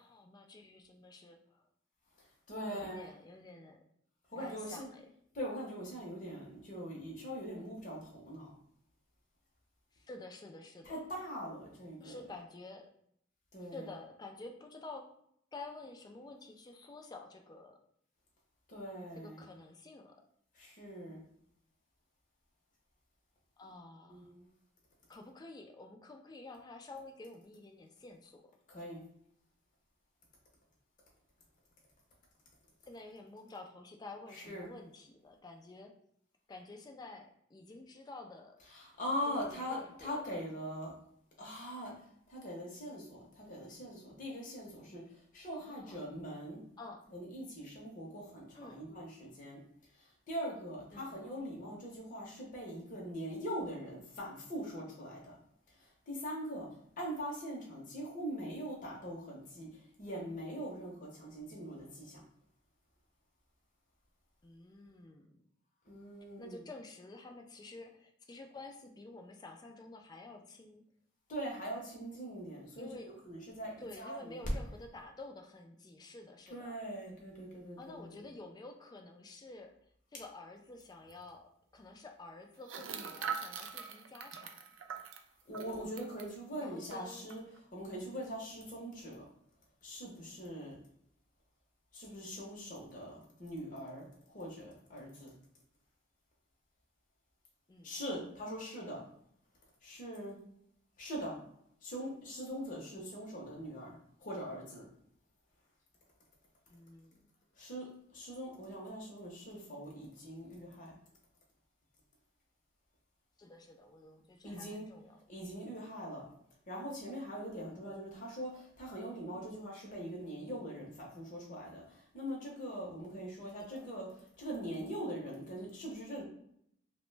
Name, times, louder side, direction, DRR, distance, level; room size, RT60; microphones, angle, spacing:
voice 1, 0.0-1.7 2.7-3.8 4.3-5.1 9.9-11.0 12.0-12.9 13.6-15.1 15.5-17.8 19.2-20.2 23.6-24.3 25.1-28.5 32.9-35.9 36.5-38.6 39.3-40.4 45.5-46.0 46.8-47.0 48.5-48.8 50.9-51.3 64.4-65.4 66.4-70.8 72.8-73.1 73.8-76.8 77.8-79.7 80.1-84.6 86.5-87.3 97.7-97.9 106.7-107.2 113.4-115.2 123.6-123.9, left 2 dB, 20° left, 4 dB, 0.3 m, -50 dB
voice 2, 2.2-3.1 4.3-4.9 5.3-8.5 10.8-12.2 13.5-13.8 18.7-19.4 20.5-21.2 24.1-24.5 28.7-29.0 34.3-34.7 38.7-40.9 41.4-41.9 42.3-46.6 47.1-49.6 50.0-55.4 55.7-56.7 57.0-62.2 65.9-66.6 71.3-74.4 76.5-78.3 85.5-87.4 87.7-89.3 89.8-90.8 91.9-95.3 97.8-99.0 99.8-100.4 101.0-101.4 101.8-104.8 107.6-110.9 114.4-114.9 115.3-116.3 116.7-124.1 124.4-126.2, equal, 45° left, -3 dB, 0.7 m, -42 dB
sound 1, 80.8-80.9 81.1-81.2 82.6-86.3 86.9-87.0 87.3-87.6, right 7 dB, 85° right, 0.4 m, -42 dB
2.9 x 2.1 x 3.2 m, 0.70 s
head